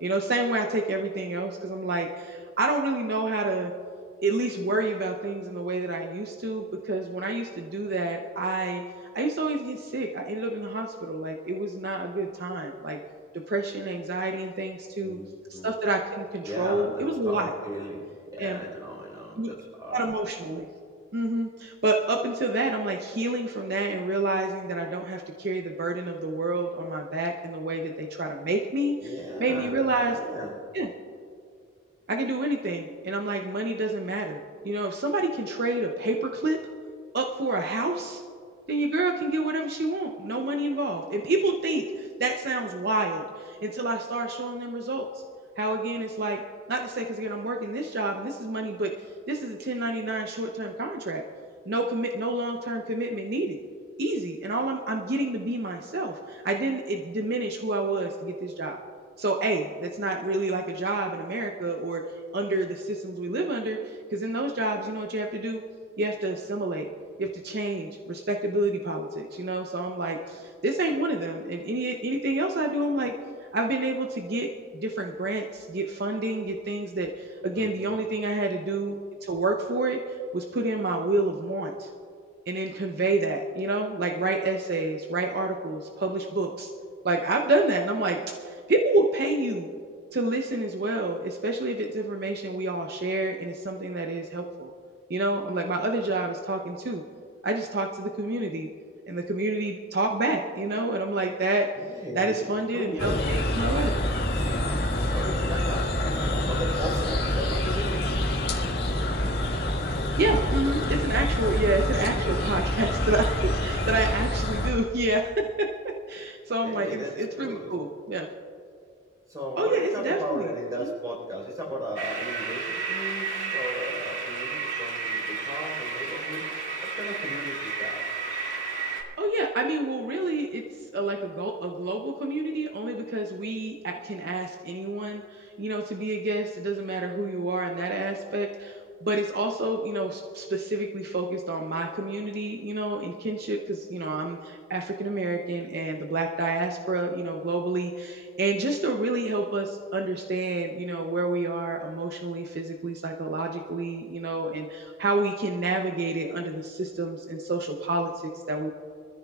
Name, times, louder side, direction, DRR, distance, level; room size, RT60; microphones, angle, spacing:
voice 1, 0.0-3.7 4.2-13.0 13.5-15.2 15.5-17.5 18.4-18.6 19.4-19.5 19.9-20.7 21.1-29.1 29.4-30.2 30.7-30.9 32.1-36.6 37.1-38.2 38.7-45.2 45.6-46.4 46.7-51.2 51.7-53.6 54.0-58.8 59.2-62.0 62.3-65.6 66.0-66.9 67.2-73.1 73.4-74.5 74.7-81.9 82.5-86.7 87.0-89.7 90.1-94.7 95.1-97.0 97.4-98.7 99.1-101.7 102.2-103.9 110.2-118.3 119.6-120.5 120.8-121.0 129.2-158.7, right 2 dB, 55° right, 2 dB, 0.7 m, -28 dB
voice 2, 15.0-15.7 16.4-20.0 29.0-30.5 77.5-78.0 101.8-103.3 104.4-104.8 105.1-108.1 116.6-117.7 119.3-126.4 126.8-128.0, equal, 20° right, -3 dB, 4.1 m, -36 dB
sound 1, 103.0-114.7, left 1 dB, 55° left, 1.7 m, -27 dB
sound 2, 122.0-129.0, right 5 dB, 80° right, 2.2 m, -32 dB
23.5 x 14.0 x 2.4 m, 2.3 s
head